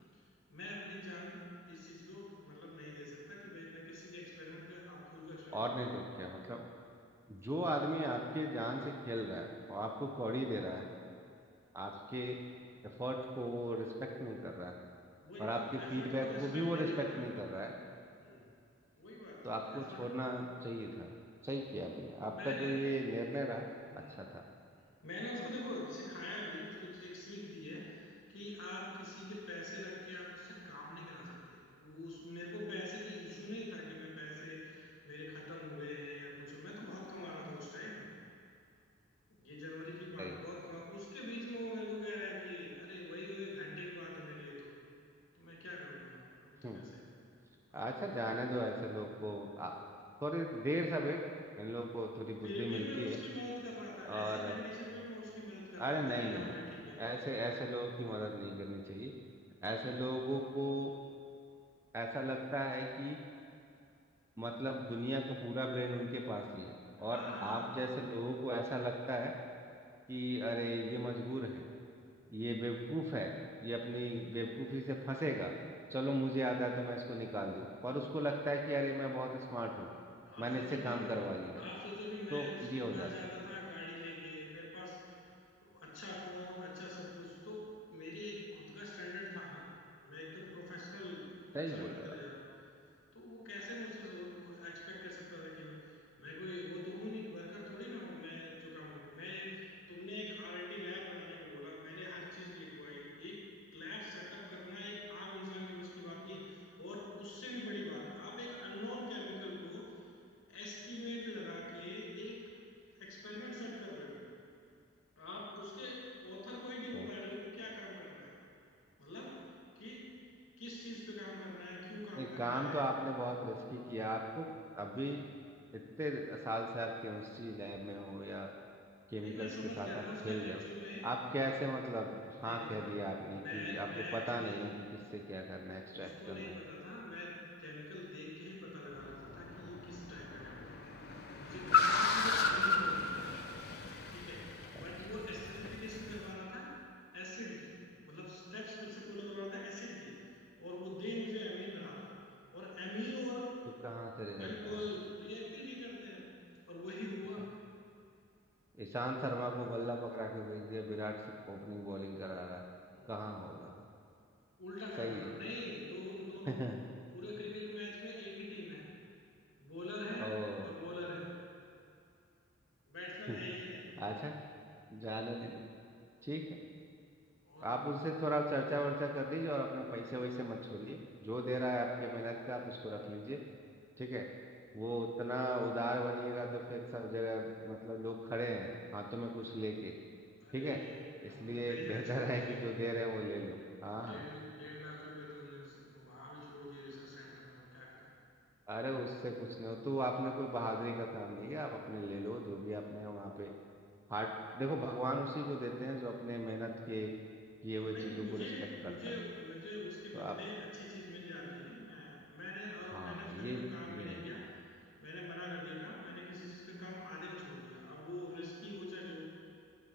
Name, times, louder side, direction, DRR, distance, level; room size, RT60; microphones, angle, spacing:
voice 1, 0.5-1.4 1.6-5.7 15.2-17.2 18.2-18.5 19.0-20.2 21.7-22.8 23.9-24.3 25.0-38.1 39.4-44.7 45.3-46.2 46.4-47.1 47.7-48.2 52.4-57.0 67.0-67.7 80.3-81.1 81.6-85.3 85.6-89.7 90.0-92.4 93.1-103.4 103.7-109.8 110.5-112.4 113.0-114.2 115.2-118.4 119.0-119.3 119.8-120.0 120.6-122.9 129.2-131.1 132.3-132.9 133.2-134.6 135.9-143.3 144.1-146.8 147.1-150.1 150.6-152.2 152.5-153.5 154.4-156.2 156.7-157.5 162.9-163.1 164.6-166.6 167.1-168.9 169.6-170.3 170.6-171.3 172.9-173.9 177.5-177.7 190.4-192.7 193.9-198.1 207.8-214.4 215.0-219.2, left 1 dB, 90° left, -4 dB, 2.4 m, -45 dB
voice 2, 5.5-6.6 7.3-10.8 11.7-12.4 12.8-14.7 15.4-17.7 19.4-21.1 21.4-23.7 24.2-24.4 40.2-40.4 46.6-46.8 47.7-49.8 50.2-51.2 51.6-53.2 54.0-54.6 55.8-56.6 57.0-59.1 59.6-60.9 61.9-63.2 64.4-66.7 67.0-69.3 70.1-71.6 72.3-73.3 73.6-75.5 75.9-79.9 80.4-81.6 82.3-83.1 91.5-92.1 116.9-117.1 122.2-124.5 124.8-125.2 125.7-128.5 129.1-130.6 131.0-134.8 135.1-136.6 153.8-154.7 158.8-162.6 163.1-163.7 165.0-165.3 166.5-166.8 170.2-170.7 173.3-173.4 174.0-174.3 174.9-175.6 176.2-176.6 177.6-183.4 184.0-184.3 184.7-189.9 190.5-190.8 191.2-194.2 198.7-203.5 204.1-207.1 207.6-208.5 208.8-209.0 210.1-210.4 212.9-214.2, equal, 15° right, 2 dB, 0.7 m, -38 dB
Car, 138.9-146.3, left 4 dB, 50° left, 0.7 m, -35 dB
9.4 x 8.0 x 4.9 m, 2.4 s
head